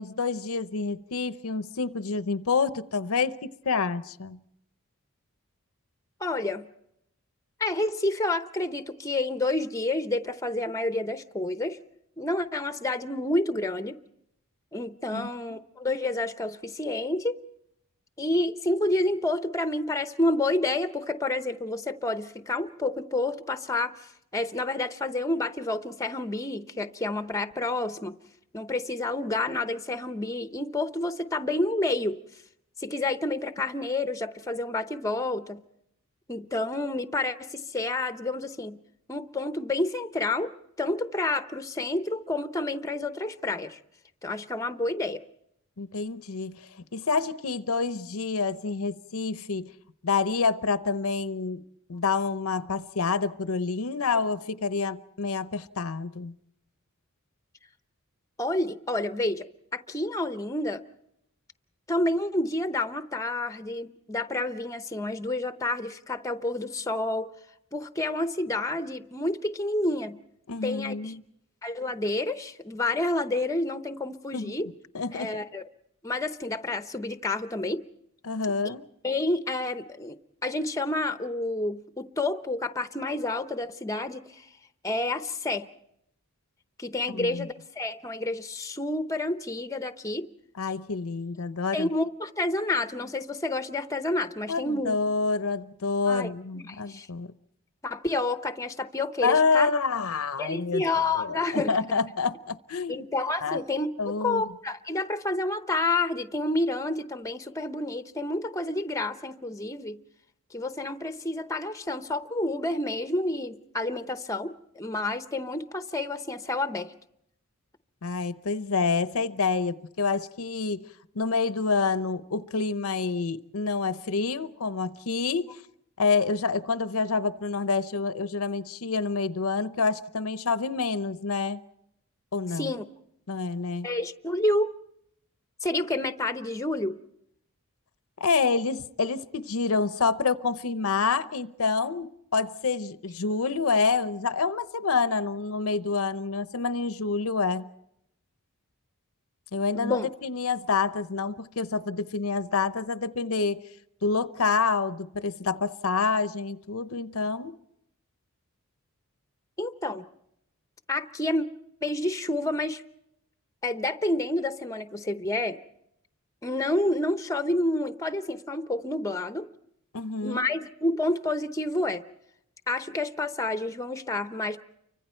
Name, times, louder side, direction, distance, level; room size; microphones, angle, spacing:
voice 1, 0.0-4.4 15.1-15.6 45.8-49.7 50.0-51.6 51.9-56.4 70.5-71.2 74.3-74.5 74.9-75.3 78.2-78.8 87.1-87.5 90.6-91.9 94.5-97.3 99.2-100.9 101.1-103.1 103.4-103.6 104.0-104.4 118.0-125.6 126.0-131.6 132.3-132.7 133.3-133.9 138.2-147.7 149.5-153.6 154.0-157.5 169.9-170.4, left 4 dB, 80° left, 0.7 m, -27 dB
voice 2, 6.2-6.6 7.6-11.8 12.2-14.0 14.7-17.4 18.2-23.9 24.3-28.2 28.5-32.2 32.8-35.6 36.3-38.8 39.1-40.5 40.8-43.8 44.2-45.2 58.4-60.8 61.9-67.3 67.7-70.2 70.6-71.1 71.6-74.7 75.1-75.6 76.0-77.8 79.0-80.2 80.4-84.4 84.8-85.7 86.8-90.3 91.7-94.9 96.1-96.3 96.6-97.1 97.8-99.7 100.4-102.0 102.9-110.0 110.5-116.9 132.5-132.8 133.8-134.7 135.6-137.0 149.7-150.1 159.6-160.1 160.9-161.5 161.8-162.8 163.6-165.6 166.4-169.5 170.2-172.0 172.7-174.6, left 2 dB, 15° left, 0.8 m, -29 dB
29.5 x 24.5 x 4.5 m
head